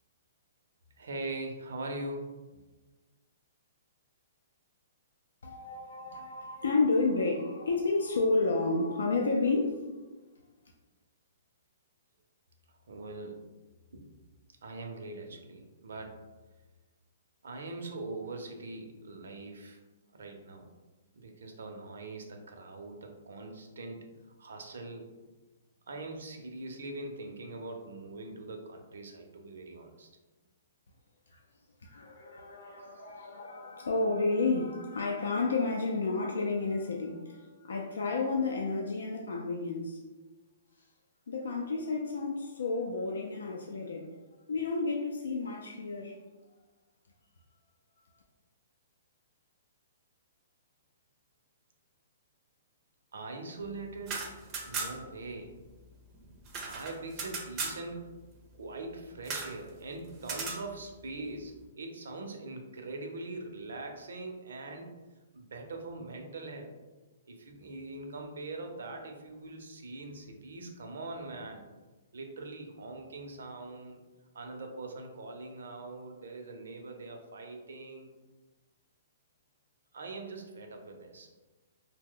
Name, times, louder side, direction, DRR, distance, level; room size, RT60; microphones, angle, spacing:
voice 1, 1.0-2.4 12.7-13.4 13.9-14.0 14.6-16.2 17.4-19.8 20.1-20.7 21.1-24.1 24.4-25.1 25.9-30.1 53.1-54.2 54.7-55.5 56.7-58.1 58.5-64.9 65.3-66.7 67.3-71.6 72.1-74.0 74.3-78.1 79.9-81.3, right 2 dB, 80° right, 3 dB, 0.6 m, -42 dB
voice 2, 5.4-9.9 31.3-31.4 31.8-40.0 41.3-44.1 44.5-46.2, left 3 dB, 90° left, 0 dB, 0.4 m, -31 dB
sound 1, 53.9-55.2 55.4-55.5 55.8-57.8 59.2-59.6 60.2-60.6, right 4 dB, 25° right, 0.5 m, -37 dB
2.8 x 2.1 x 3.7 m, 1.2 s
hypercardioid pair, 150°, 0 cm